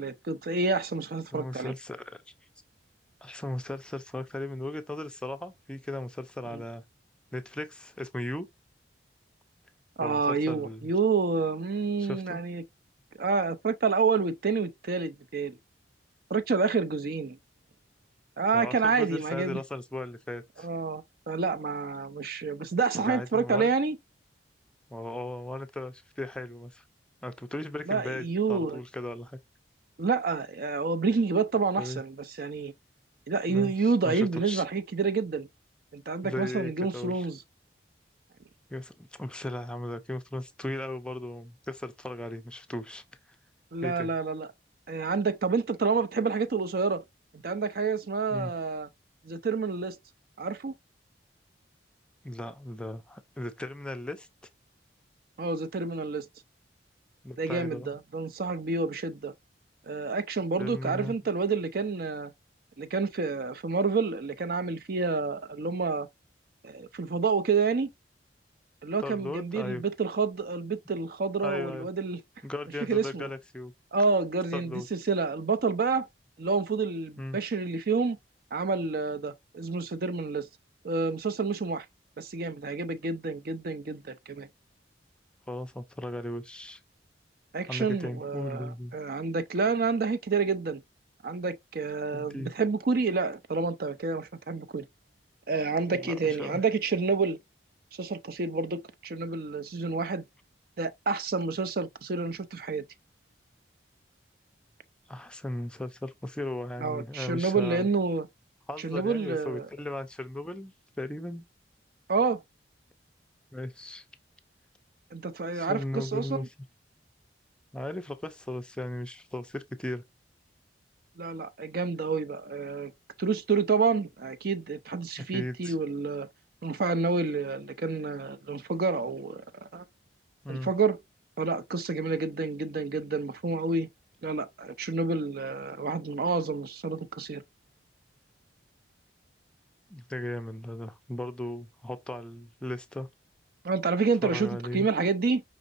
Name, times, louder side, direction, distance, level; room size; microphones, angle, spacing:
voice 1, 0.0-1.7 6.5-6.6 10.0-12.6 13.2-15.6 16.3-17.4 18.4-19.6 20.6-24.0 27.9-28.8 30.0-32.7 33.3-35.5 35.9-37.4 43.7-44.5 44.9-47.0 47.3-48.9 49.2-50.0 50.4-50.7 55.4-56.3 57.4-59.3 59.9-62.3 62.8-66.1 66.6-67.9 68.8-72.2 72.9-73.3 73.9-76.1 76.4-78.2 78.5-80.5 80.8-81.9 82.2-84.5 87.5-90.8 91.2-94.8 95.5-97.4 98.0-100.2 100.8-102.8 106.8-108.3 108.8-109.7 112.1-112.4 115.1-116.5 121.2-122.9 123.2-126.3 126.6-129.8 130.5-131.0 131.4-133.9 134.2-137.4 143.6-145.4, right 4 dB, 55° right, 0.5 m, -29 dB
voice 2, 1.3-2.0 3.2-6.8 7.3-8.5 10.0-10.9 12.0-12.4 18.5-20.7 23.0-23.7 24.9-26.8 27.2-29.4 31.8-32.0 33.5-34.6 36.2-37.3 38.7-43.0 43.8-44.1 48.3-48.5 52.2-54.3 57.2-57.9 60.6-61.1 69.0-69.8 71.4-71.9 72.4-73.7 74.5-74.9 77.2-77.4 85.5-86.8 87.7-88.9 92.1-92.5 95.9-96.6 105.1-107.9 108.7-111.4 113.5-114.1 115.5-116.5 117.7-120.0 125.2-125.8 130.4-130.7 139.9-143.1 144.2-144.9, left 1 dB, 5° left, 0.5 m, -37 dB
5.2 x 4.0 x 2.5 m
head